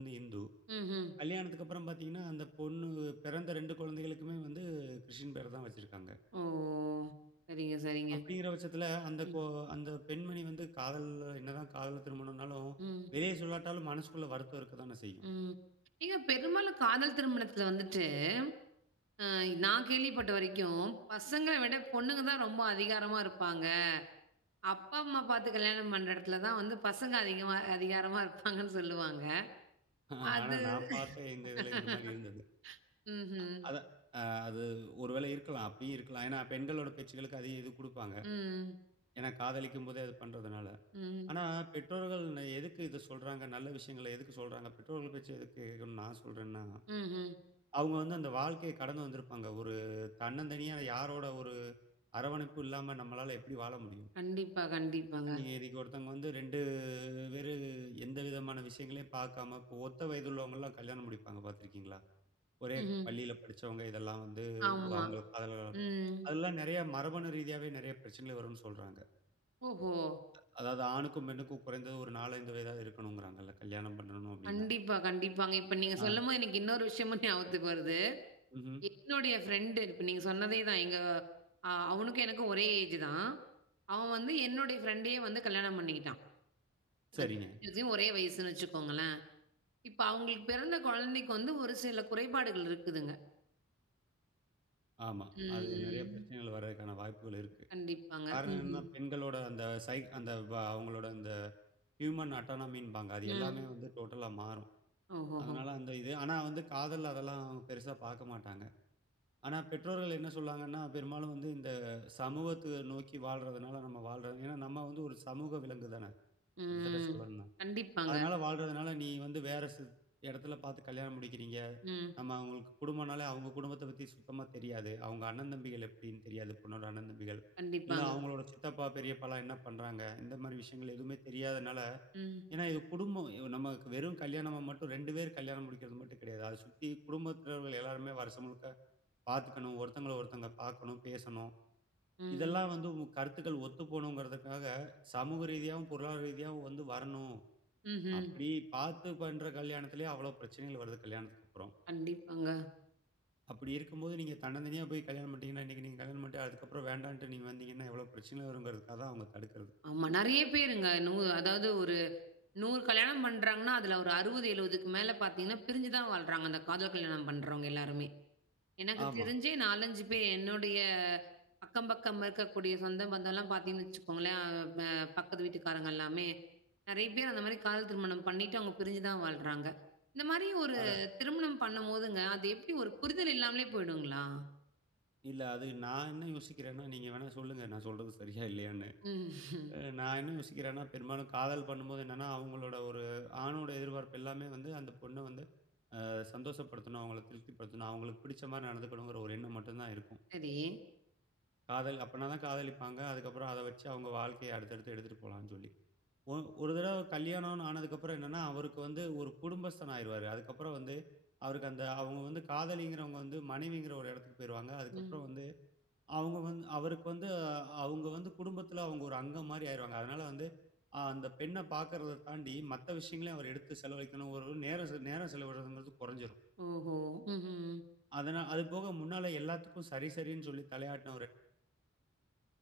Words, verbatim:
வந்து இந்து. ம்ஹ்ம். கல்யாணத்துக்கு அப்புறம் பார்த்தீங்கன்னா, அந்த பொண்ணு பிறந்த ரெண்டு குழந்தைகளுக்குமே வந்து கிறிஸ்டின் பேர தான் வச்சிருக்காங்க. ஓ! சரிங்க, சரிங்க. அப்படிங்கிற பட்சத்தில அந்த ம். கொ அந்த பெண்மணி வந்து காதல் என்னதான் காதல் திருமணம்னாலும், ம். வெளிய சொல்லாட்டாலும் மனசுக்குள்ள வருத்தம் இருக்க தானே செய்யும். ம். ஏங்க பெரும்பாலும் காதல் திருமணத்தில வந்துட்டு, அ நான் கேள்விப்பட்ட வரைக்கும், பசங்கள விட பொண்ணுங்க தான் ரொம்ப அதிகாரமா இருப்பாங்க. அப்பா, அம்மா பார்த்து கல்யாணம் பண்ற இடத்துல தான் வந்து பசங்க அதிகமா அதிகாரமா இருப்பாங்கன்னு சொல்லுவாங்க. ஆனா அது நான் பார்த்த எங்க இதில இந்த மாரி இருந்தது. அ ம்ஹ்ம். அதான் அ அது ஒரு வேளை இருக்கலாம். அப்படியும் இருக்கலாம். ஏன்னா பெண்களோட பேச்சுக்களுக்கு அதிக இது குடுப்பாங்க. ம். ஏன்னா காதலிக்கும்போதே அது பண்றதுனால. ம். ஆனா பெற்றோர்கள் ந எதுக்கு இத சொல்றாங்க? நல்ல விஷயங்கள எதுக்கு சொல்றாங்க? பெற்றோர்கள் பேச்ச எதுக்கு கேட்கணும்னு நான் சொல்றேன்னா, ம்ஹ்ம். அவங்க வந்து அந்த வாழ்க்கைய கடந்து வந்திருப்பாங்க. ஒரு தன்னந்தனியா யாரோட ஒரு அரவணைப்பு இல்லாம நம்மளால எப்படி வாழ முடியும்? கண்டிப்பா, கண்டிப்பாங்க. நீங்க இன்னைக்கு ஒருத்தவங்க வந்து ரெண்டு பேரு எந்த விதமான விஷயங்களையும் பார்க்காம, இப்போ ஒத்த வயது உள்ளவங்கலாம் கல்யாணம் முடிப்பாங்க பார்த்துருக்கீங்களா? ஒரே ம்ஹ்ம். பள்ளியில படிச்சவங்க இதெல்லாம் வந்து ஆமா. அவங்க காதலர்கள் ம். அதெல்லாம் நெறைய மரபணு ரீதியாவே நெறைய பிரச்சனைகள் வரும்னு சொல்றாங்க. ஓஹோ! அதாவது ஆணுக்கும், பெண்ணுக்கும் குறைந்தது ஒரு நாலு, ஐந்து வயதாவது இருக்கணுங்கிறாங்கல்ல, கல்யாணம் பண்ணணும் அப்டின்னா. கண்டிப்பா, கண்டிப்பாங்க. இப்ப நீங்க ஆ. சொல்லும்போது எனக்கு இன்னொரு விஷயமும் ஞாபகத்துக்கு வருது. ம்ஹ்ம். என்னுடைய ஃப்ரெண்டு இப்ப நீங்க சொன்னதே தான். எங்க அ அவனுக்கும் எனக்கும் ஒரே ஏஜ் தான். அவன் வந்து என்னுடைய ஃப்ரெண்டையே வந்து கல்யாணம் பண்ணிக்கிட்டான். சரிங்க. ஒரே வயசுன்னு வச்சுக்கோங்களேன். இப்ப அவங்களுக்கு பிறந்த குழந்தைக்கு வந்து ஒரு சில குறைபாடுகள் இருக்குதுங்க. ஆமா. அது நெறைய ம். பிரச்சனைகள் வர்றதுக்கான வாய்ப்புகள் இருக்கு. கண்டிப்பாங்க. காரணம் என்னன்னா, ம்ஹ்ம். பெண்களோட அந்த சை அந்த வ அவங்களோட அந்த ஹியூமன் அட்டானமின்பாங்க. அது எல்லாமே ம். வந்து டோட்டலா மாறும். ஓஹோஹோ! அதனால அந்த இது ஆனா வந்து காதல் அதெல்லாம் பெருசா பார்க்க மாட்டாங்க. ஆனா பெற்றோர்கள் என்ன சொல்றாங்கன்னா, பெரும்பாலும் வந்து இந்த சமூகத்த நோக்கி வாழ்றதுனால நம்ம வாழ்றது ஏன்னா நம்ம வந்து ஒரு சமூக விலங்கு தானே! கிட்டத்தட்ட ம். சொல்லணும்னா. கண்டிப்பாங்க. அதனால வாழ்றதுனால நீ வந்து வேற சி இடத்துல பார்த்து கல்யாணம் முடிக்கிறீங்க. ம். நம்ம அவங்களுக்கு குடும்பம்னாலே அவங்க குடும்பத்த பத்தி சுத்தமா தெரியாது. அவங்க அண்ணன் தம்பிகள் எப்படின்னு தெரியாது, பொண்ணோட அண்ணன் தம்பிகள். இல்ல கண்டிப்பாங்க. அவங்களோட சித்தப்பா, பெரியப்பாலாம் என்ன பண்றாங்க? இந்த மாரி விஷயங்கள் எதுவுமே தெரியாதனால ம். ஏன்னா இது குடும்பம். நமக்கு வெறும் கல்யாணமா மட்டும் ரெண்டு பேர் கல்யாணம் முடிக்கிறது மட்டும் கிடையாது. அத சுத்தி குடும்பத்தினர்கள் எல்லாருமே வருஷம் முழுக்க பார்த்துக்கணும். ஒருத்தங்கள ஒருத்தங்க பார்க்கணும், பேசணும். ம். இதெல்லாம் வந்து உ கருத்துக்கள் ஒத்து போணுங்கிறதுக்காக சமூக ரீதியாவும், பொருளாதார ரீதியாவும் வந்து வரணும். ம்ஹ்ம். அப்படி பார்த்து பண்ற கல்யாணத்திலேயே அவ்வளோ பிரச்சனைகள் வருது கல்யாணத்துக்கு அப்புறம். கண்டிப்பாங்க. அப்படி இருக்கும்போது நீங்க தன்னந்தனியா போய் கல்யாணம் பண்ணிட்டீங்கன்னா, இன்னைக்கு நீங்க கல்யாணம் பண்ணிட்டு அதுக்கப்புறம் வேண்டான்ட்டு நீங்க வந்தீங்கன்னா, எவ்வளோ பிரச்சனை வருங்கிறதுக்காக தான் அவங்க தடுக்கிறது. ஆமா. நெறைய பேருங்க. நூ அதாவது ஒரு நூறு கல்யாணம் பண்றாங்கன்னா, அதுல ஒரு அறுபது, எழுபதுக்கு மேல பார்த்தீங்கன்னா, பிரிஞ்சு தான் வாழ்றாங்க. அந்த காதல் கல்யாணம் பண்றவங்க எல்லாருமே. எனக்கு ஆமா. தெரிஞ்சே நாலு, அஞ்சு பேர் என்னுடைய அக்கம் பக்கம் இருக்கக்கூடிய சொந்த பந்தம்லாம் பார்த்தீங்கன்னு வச்சுக்கோங்களேன், அ பக்கத்து வீட்டுக்காரங்க எல்லாமே, நெறைய பேர் அந்த மாரி காதல் திருமணம் பண்ணிட்டு அவங்க பிரிஞ்சு தான் வாழ்றாங்க. இந்த மாரி ஒரு அ திருமணம் பண்ணும்போதுங்க, அது எப்படி ஒரு புரிதல் இல்லாமலே போயிடுங்களா? இல்ல அது நான் என்ன யோசிக்கிறேன்னா, நீங்க வேணா சொல்லுங்க நான் சொல்றது சரியா இல்லையான்னு. அ ம். நான் என்ன யோசிக்கிறேன்னா, பெரும்பாலும் காதல் பண்ணும்போது என்னன்னா, அவங்களோட ஒரு ஆணோட எதிர்பார்ப்பு எல்லாமே வந்து அந்த பொண்ண வந்து அ சந்தோஷப்படுத்தணும், அவங்கள திருப்திப்படுத்தணும், அவங்களுக்கு பிடிச்ச மாரி நடந்துக்கணுங்கிற ஒரு எண்ணம் மட்டும் தான் இருக்கும். சரி. காதல் அப்பனா தான் காதலிப்பாங்க. அதுக்கப்புறம் அத வச்சு அவங்க வாழ்க்கைய அடுத்தடுத்து எடுத்துட்டு போலான்னு சொல்லி. ஒ ஒரு தடவ கல்யாணம்னு ஆனதுக்கப்புறம் என்னன்னா, அவருக்கு வந்து ஒரு குடும்பஸ்தன் ஆயிருவாரு. அதுக்கப்புறம் வந்து அவருக்கு அந்த அவங்க வந்து காதலிங்கிறவங்க வந்து மனைவிங்கிற ஒரு இடத்துக்கு போயிருவாங்க. அதுக்கப்புறம் ம். வந்து அவங்க வந்து அவருக்கு வந்து அஹ், அவங்க வந்து குடும்பத்தில அவங்க ஒரு அங்கம் மாரி ஆயிருவாங்க. அதனால வந்து அ அந்த பெண்ண பார்க்கறத தாண்டி மத்த விஷயங்களையும் அவர் எடுத்து செலவழிக்கணும். ஒரு நேரம் செ நேரம் செலவிடுறதுங்கிறது குறைஞ்சிரும். ஓஹோ! ம்ஹ்ம். அதனா அது போக முன்னால எல்லாத்துக்கும் சரி, சரின்னு சொல்லி தலையாட்டின ஒரு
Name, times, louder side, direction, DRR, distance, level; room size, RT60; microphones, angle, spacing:
voice 1, 0.0-0.5 1.2-6.2 8.1-12.8 13.1-15.2 30.1-32.4 33.4-33.8 34.1-38.3 39.2-40.8 41.3-46.8 47.7-51.7 52.1-54.1 55.3-62.0 62.6-65.8 66.2-69.0 70.5-74.7 76.0-76.2 78.5-78.8 87.1-87.6 95.0-97.5 98.3-101.5 102.0-104.6 105.4-108.7 109.4-116.1 116.7-117.5 118.1-119.9 120.2-121.8 122.2-127.4 127.9-132.0 132.5-138.7 139.3-141.5 142.3-147.4 148.1-151.7 153.5-159.7 169.0-169.3 180.7-181.0 185.2-188.9 189.7-195.5 195.9-200.0 201.7-205.7 206.3-211.0 211.4-215.5 216.1-220.5 220.9-226.3 228.1-231.3, right 2 dB, 25° right, 8 dB, 1.7 m, -43 dB
voice 2, 0.7-1.2 6.3-7.1 7.5-8.2 9.2-9.4 12.8-13.1 15.2-15.6 16.0-18.5 19.2-24.0 24.6-29.5 30.2-31.2 31.6-32.0 32.6-32.8 33.1-33.7 38.2-38.8 40.9-41.3 46.9-47.4 54.2-55.4 62.8-63.1 64.6-65.1 65.7-66.3 69.6-70.2 74.4-78.2 79.1-81.2 81.6-83.4 83.9-86.2 87.2-87.3 87.6-89.2 89.8-93.2 95.4-96.2 97.7-98.9 103.2-103.6 105.1-105.6 116.6-117.2 117.6-118.3 121.8-122.1 127.6-128.2 132.1-132.5 142.2-142.6 147.8-148.4 151.9-152.7 159.8-162.2 162.5-168.1 168.8-171.3 171.6-176.4 176.9-179.7 180.1-184.4 189.0-189.8 200.3-200.8 214.9-215.2 226.6-227.8, right 4 dB, 80° right, 8 dB, 2.4 m, -36 dB
26.0 x 25.0 x 7.0 m, 0.72 s
head